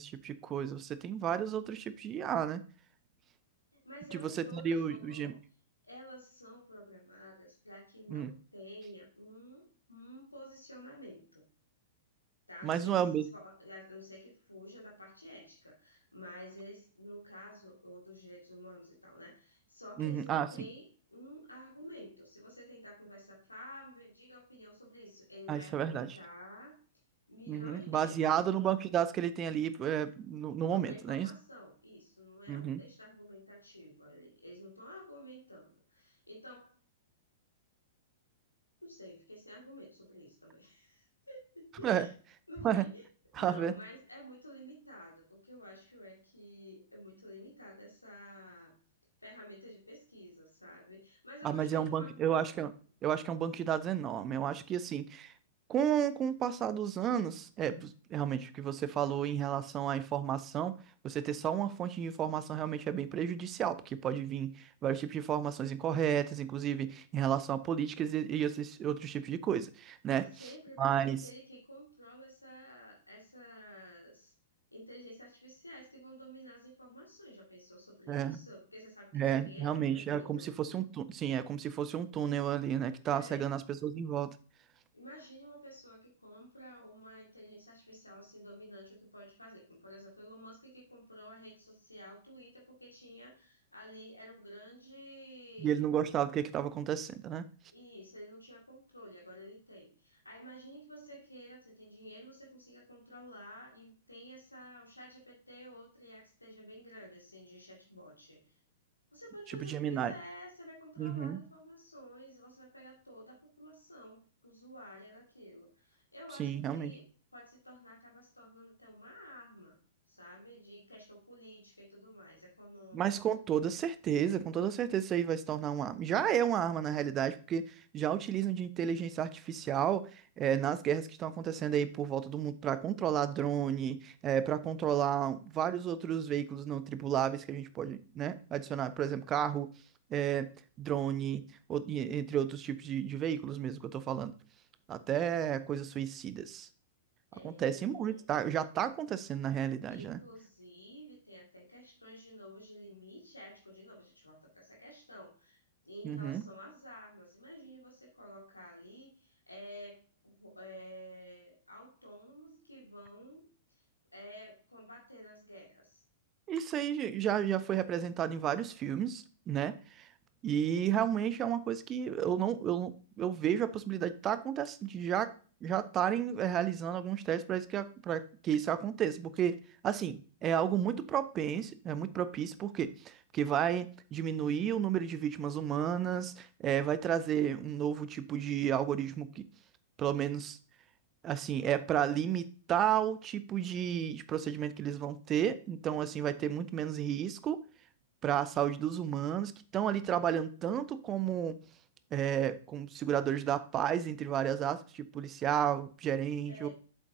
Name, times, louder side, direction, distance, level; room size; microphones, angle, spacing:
voice 1, 0.0-2.6 4.1-5.3 8.1-8.3 12.6-13.3 20.0-20.5 25.5-26.2 27.5-31.3 32.5-32.8 41.8-42.1 42.6-42.8 43.4-43.7 51.4-52.7 53.0-55.3 55.7-60.7 61.0-70.2 70.8-71.2 78.1-78.4 79.1-84.3 95.6-97.4 109.7-110.1 111.0-111.4 116.4-116.9 122.9-139.7 140.1-140.5 140.8-144.3 144.9-146.7 147.4-150.2 156.0-156.4 166.5-170.1 170.4-175.3 175.6-179.6 179.8-189.4 190.0-190.6 191.2-197.6 198.2-201.6 202.1-206.7, right 9 dB, 25° right, 0.7 m, -32 dB
voice 2, 3.7-5.4 5.8-11.4 12.5-13.0 13.3-26.8 27.3-28.4 30.7-36.7 38.8-42.1 42.5-43.1 43.3-48.8 49.2-52.2 70.1-74.3 74.7-80.5 83.1-83.5 84.9-95.8 97.7-108.5 109.1-117.1 117.3-119.8 120.1-123.4 147.3-148.2 149.9-163.5 164.1-166.0 206.5-206.7, equal, 85° left, 2.2 m, -51 dB
8.4 x 7.1 x 2.8 m
figure-of-eight pair, 100°, 0 cm